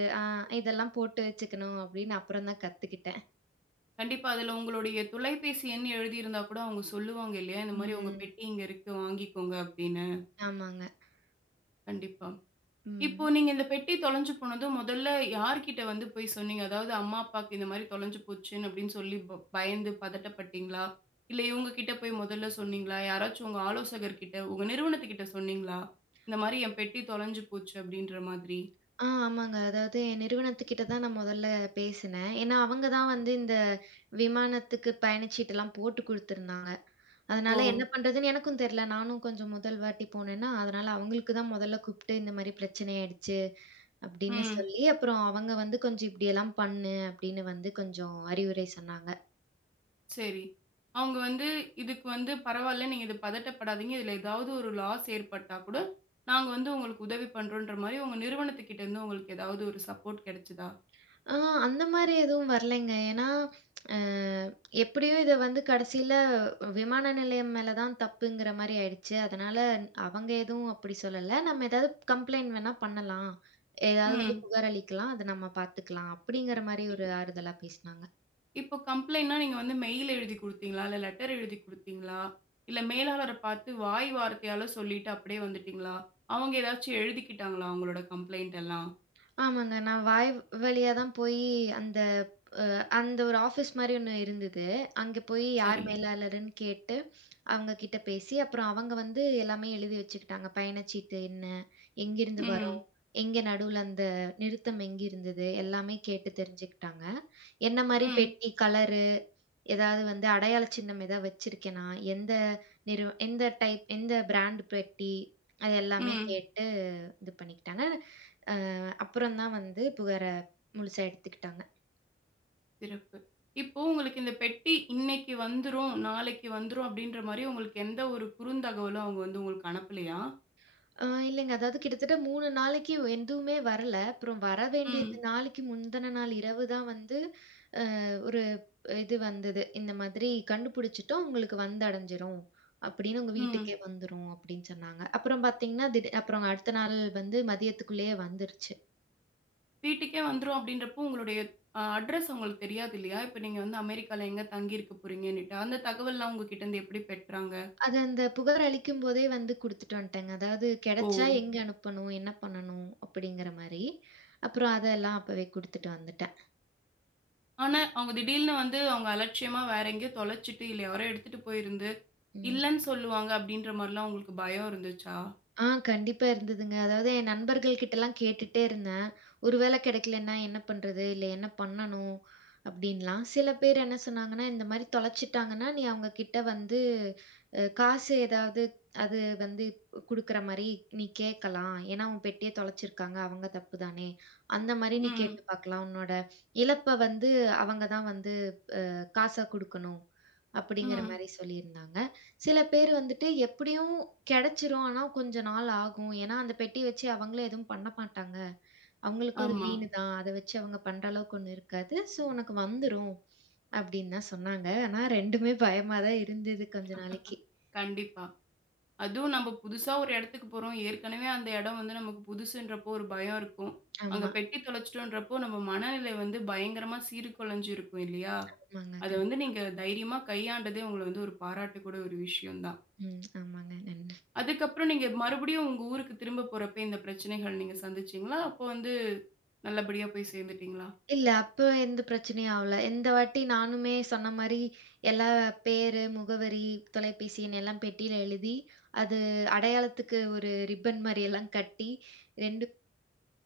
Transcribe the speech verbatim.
ஆ இதெல்லாம் போட்டு வச்சுக்கணும் அப்படின்னு அப்புறம் தான் கத்துக்கிட்டேன். கண்டிப்பா. அதுல உங்களுடைய தொலைபேசி எண் எழுதியிருந்தா கூட அவங்க சொல்லுவாங்க இல்லையா? இந்த மாரி உங்க ம். பெட்டி இங்க இருக்கு வாங்கிக்கோங்க அப்படின்னு. ஆமாங்க. கண்டிப்பா. இப்போ ம். நீங்க இந்த பெட்டி தொலைஞ்சு போனதும் முதல்ல யார்கிட்ட வந்து போய் சொன்னீங்க? அதாவது அம்மா, அப்பாக்கு இந்த மாரி தொலைஞ்சு போச்சுன்னு அப்படின்னு சொல்லி ப பயந்து பதட்டப்பட்டீங்களா? இல்ல இவங்க கிட்ட போய் முதல்ல சொன்னீங்களா? யாராச்சும் உங்க ஆலோசகர் கிட்ட, உங்க நிறுவனத்துக்கிட்ட சொன்னீங்களா? இந்த மாரி என் பெட்டி தொலைஞ்சு போச்சு அப்படின்ற மாதிரி. ஆ ஆமாங்க. அதாவது என் நிறுவனத்துக்கிட்ட தான் நான் முதல்ல பேசினேன். ஏன்னா, அவங்க தான் வந்து இந்த விமானத்துக்கு பயணச்சீட்டுலாம் போட்டு குடுத்துருந்தாங்க. ஓ! அதனால என்ன பண்றதுன்னு எனக்கும் தெரியல. நானும் கொஞ்சம் முதல் வாட்டி போனேன்னா, அதனால அவங்களுக்கு தான் முதல்ல கூப்ட்டு இந்த மாரி பிரச்சனை ஆயிடுச்சு அப்படின்னு ம். சொல்லி, அப்புறம் அவங்க வந்து கொஞ்சம் இப்படியெல்லாம் பண்ணு அப்படின்னு வந்து கொஞ்சம் அறிவுரை சொன்னாங்க. சரி. அவங்க வந்து இதுக்கு வந்து பரவால்ல. நீங்க இது பதட்டப்படாதீங்க. இதுல ஏதாவது ஒரு லாஸ் ஏற்பட்டா கூட, நாங்க வந்து உங்களுக்கு உதவி பண்றோன்ற மாரி உங்க நிறுவனத்துக்கிட்ட இருந்து உங்களுக்கு ஏதாவது ஒரு சப்போர்ட் கிடைச்சதா? ஆ அந்த மாரி எதுவும் வரலைங்க. ஏன்னா, அ எப்படியும் இத வந்து கடைசில விமான நிலையம் மேல தான் தப்புங்கிற மாரி ஆயிடுச்சு. அதனால அவங்க எதுவும் அப்படி சொல்லல. நம்ம ஏதாவது கம்ப்ளைண்ட் வேணா பண்ணலாம். ஏதாவது வந்து ம். புகார் அளிக்கலாம். அத நம்ம பார்த்துக்கலாம். அப்படிங்கிற மாரி ஒரு ஆறுதலா பேசினாங்க. இப்போ கம்ப்ளைண்ட்னா நீங்க வந்து மெயில் எழுதி குடுத்தீங்களா? இல்ல லெட்டர் எழுதி குடுத்தீங்களா? இல்ல மேலாளர பார்த்து வாய் வார்த்தையால சொல்லிட்டு அப்படியே வந்துட்டீங்களா? அவங்க ஏதாச்சும் எழுதிக்கிட்டாங்களா உங்களோட கம்ப்ளைண்ட் எல்லாம்? ஆமாங்க. நான் வாய் வழியா தான் போயி அந்த அ அந்த ஒரு ஆஃபீஸ் மாரி ஒண்ணு இருந்தது. அங்க போய் யார் சரி. மேலாளர்ன்னு கேட்டு, அவங்க கிட்ட பேசி, அப்புறம் அவங்க வந்து எல்லாமே எழுதி வச்சுக்கிட்டாங்க. பயணச்சீட்டு என்ன? எங்கிருந்து வரோம்? ம். எங்க நடுவுல அந்த நிறுத்தம் எங்க இருந்தது? எல்லாமே கேட்டு தெரிஞ்சுக்கிட்டாங்க. என்ன மாரி ம். பெட்டி, கலரு, ஏதாவது வந்து அடையாள சின்னம் ஏதாவது வச்சிருக்கேனா? எந்த நிறுவ எந்த டைப் எந்த பிராண்ட் பெட்டி? அது எல்லாமே ம். கேட்டு இது பண்ணிக்கிட்டாங்க. அ அப்புறம் தான் வந்து புகார முழுசா எடுத்துக்கிட்டாங்க. சிறப்பு. இப்போ உங்களுக்கு இந்த பெட்டி இன்னைக்கு வந்துரும், நாளைக்கு வந்துரும் அப்படின்ற மாரி உங்களுக்கு எந்த ஒரு குறுந்தகவலும் அவங்க வந்து உங்களுக்கு அனுப்பலையா? ஆ இல்லங்க. அதாவது கிட்டத்தட்ட மூணு நாளைக்கு எதுவுமே வரல. அப்புறம் வர வேண்டியது ம். நாளைக்கு முந்தின நாள் இரவு தான் வந்து அ ஒரு இது வந்தது. இந்த மாதிரி கண்டுபிடிச்சுட்டோம். உங்களுக்கு வந்தடைஞ்சிரும். அப்படின்னு உங்க ம். வீட்டுக்கே வந்துரும் அப்படின்னு சொன்னாங்க. அப்புறம் பார்த்தீங்கன்னா, திடீ அப்புறம் அடுத்த நாள் வந்து மதியத்துக்குள்ளேயே வந்துருச்சு. வீட்டுக்கே வந்துரும் அப்படின்றப்போ உங்களுடைய அ அட்ரஸ் உங்களுக்கு தெரியாது இல்லையா? இப்ப நீங்க வந்து அமெரிக்கால எங்க தங்கியிருக்க போறீங்கன்னுட்டு. அந்த தகவல்லாம் உங்ககிட்ட இருந்து எப்படி பெற்றாங்க? அது அந்த புகார் அளிக்கும்போதே வந்து குடுத்துட்டு வந்துட்டேங்க. அதாவது ஓ! கிடைச்சா எங்க அனுப்பணும்? என்ன பண்ணணும்? அப்படிங்கிற மாரி. அப்புறம் அதெல்லாம் அப்பவே குடுத்துட்டு வந்துட்டேன். ஆனா, அவங்க திடீல்னு வந்து அவங்க அலட்சியமா வேற எங்கேயோ தொலைச்சுட்டு, இல்ல யாரோ எடுத்துட்டு போயிருந்து, ம். இல்லன்னு சொல்லுவாங்க அப்படின்ற மாரிலாம் உங்களுக்கு பயம் இருந்துச்சா? ஆ கண்டிப்பா இருந்ததுங்க. அதாவது என் நண்பர்கள் கிட்டலாம் கேட்டுட்டே இருந்தேன். ஒரு வேள கிடைக்கலன்னா என்ன பண்றது? இல்ல என்ன பண்ணணும்? அப்டின்லாம். சில பேர் என்ன சொன்னாங்கன்னா, இந்த மாரி தொலைச்சுட்டாங்கன்னா, நீ அவங்க கிட்ட வந்து அ காசு ஏதாவது அது வந்து குடுக்குற மாரி நீ கேட்கலாம். ஏன்னா, உன் பெட்டிய தொலைச்சிருக்காங்க. அவங்க தப்பு தானே! அந்த மாரி நீ ம். கேட்டு பார்க்கலாம். உன்னோட இழப்ப வந்து அவங்க தான் வந்து அ காசா குடுக்கணும். அப்படிங்கிற ம். மாரி சொல்லியிருந்தாங்க. சில பேர் வந்துட்டு எப்படியும் கிடைச்சிரும். ஆனா கொஞ்ச நாள் ஆகும். ஏன்னா, அந்த பெட்டி வச்சு அவங்களும் எதுவும் பண்ண மாட்டாங்க. அவங்களுக்கும் அது ஆமா. வீணு தான். அத வச்சு அவங்க பண்ற அளவுக்கு ஒண்ணும் இருக்காது. ஸோ உனக்கு வந்துரும் அப்படின்னு தான் சொன்னாங்க. ஆனா ரெண்டுமே பயமா தான் இருந்தது கொஞ்ச நாளைக்கு. கண்டிப்பா. அதுவும் நம்ம புதுசா ஒரு இடத்துக்கு போறோம். ஏற்கனவே அந்த இடம் வந்து நமக்கு புதுசுன்றப்போ ஒரு பயம் இருக்கும். அங்க ஆமா, பெட்டி தொலைச்சுட்டோன்றப்போ நம்ம மனநிலை வந்து பயங்கரமா சீர்குலைஞ்சு இருக்கும் இல்லையா? ஆமாங்க. அத வந்து கண்டிப்பா. நீங்க தைரியமா கையாண்டதே உங்கள வந்து ஒரு பாராட்டக்கூடிய ஒரு விஷயம் தான். ம். ஆமாங்க. நன்றி. அதுக்கப்புறம் நீங்க மறுபடியும் உங்க ஊருக்கு திரும்ப போறப்ப இந்த பிரச்சனைகள் நீங்க சந்திச்சீங்களா? அப்போ வந்து நல்லபடியா போய் சேர்ந்துட்டீங்களா? இல்ல. அப்ப எந்த பிரச்சனையும் ஆவல. இந்த வாட்டி நானுமே சொன்ன மாரி எல்லா பேரு, முகவரி, தொலைபேசி எண் எல்லாம் பெட்டியில எழுதி, அது அடையாளத்துக்கு ஒரு ரிப்பன் மாரி எல்லாம் கட்டி ரெண்டு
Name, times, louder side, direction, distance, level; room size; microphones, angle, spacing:
voice 1, 0.0-2.7 3.0-3.2 7.7-8.2 10.4-10.9 12.9-13.2 29.0-36.8 37.3-49.1 61.3-63.6 63.9-73.4 73.8-78.1 89.4-92.3 92.5-101.6 102.0-102.8 103.1-109.2 109.7-112.6 112.9-115.3 115.6-120.4 120.7-121.1 121.4-121.6 131.0-142.4 142.8-148.7 157.8-166.3 172.3-172.6 175.6-182.4 182.6-196.2 196.5-200.0 200.5-208.5 209.0-213.2 213.7-217.4 224.0-224.3 228.7-229.2 233.0-234.2 241.1-248.6 248.9-252.7, right 3 dB, 75° right, 0.6 m, -32 dB
voice 2, 4.0-10.2 11.9-12.4 13.0-20.9 21.3-25.9 26.3-28.7 37.5-37.8 44.3-44.6 50.1-50.5 50.9-55.9 56.3-60.7 74.1-74.4 78.5-82.3 82.7-86.0 86.3-88.9 95.6-95.9 102.4-102.8 108.0-108.3 116.0-116.3 122.8-123.0 123.6-130.3 134.8-135.2 143.4-143.7 149.8-151.5 151.7-157.7 161.0-161.4 167.6-172.0 172.4-175.3 195.0-195.4 200.8-201.2 209.3-209.8 217.7-218.3 219.0-223.7 224.1-228.5 229.0-232.7 234.3-239.2 239.6-240.9, equal, 10° right, 1.4 m, -35 dB
6.9 x 5.8 x 3.7 m
head